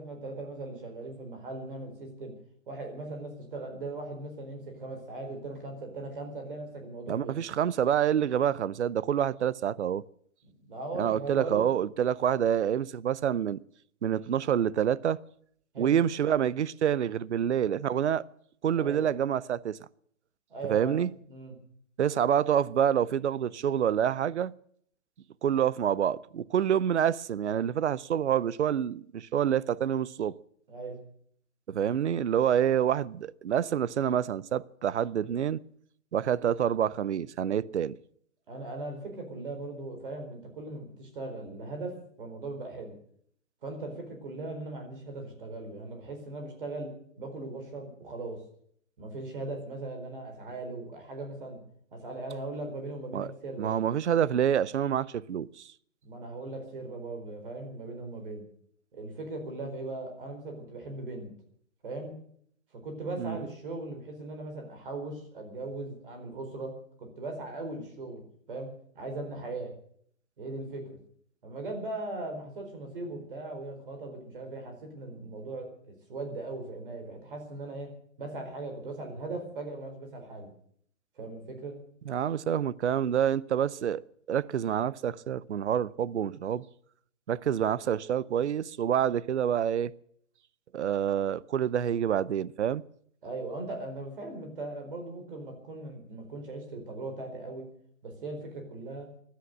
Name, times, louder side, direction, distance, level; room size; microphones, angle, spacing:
voice 1, 0.0-2.3 2.7-7.4 10.4-11.6 15.7-16.0 18.7-19.1 20.5-21.0 21.3-21.5 30.7-31.0 38.5-43.0 43.6-46.9 47.2-48.4 49.0-51.6 51.9-53.8 56.0-58.4 58.9-61.3 61.8-62.1 62.8-68.2 68.5-68.7 68.9-69.7 70.4-71.0 71.4-77.9 78.2-80.5 81.2-81.8 93.2-97.7 98.0-99.1, right 2 dB, 40° right, 4.5 m, -39 dB
voice 2, 7.1-10.0 11.0-13.6 14.0-15.2 15.8-18.3 18.6-19.8 20.7-21.1 22.0-24.5 25.4-30.4 31.7-35.6 36.1-38.0 53.1-53.3 53.6-55.6 63.2-63.4 82.1-84.0 84.3-86.7 87.3-89.9 90.7-92.8, right 9 dB, 55° right, 0.6 m, -27 dB
16.0 x 11.5 x 7.8 m
hypercardioid pair, 180°, 40 cm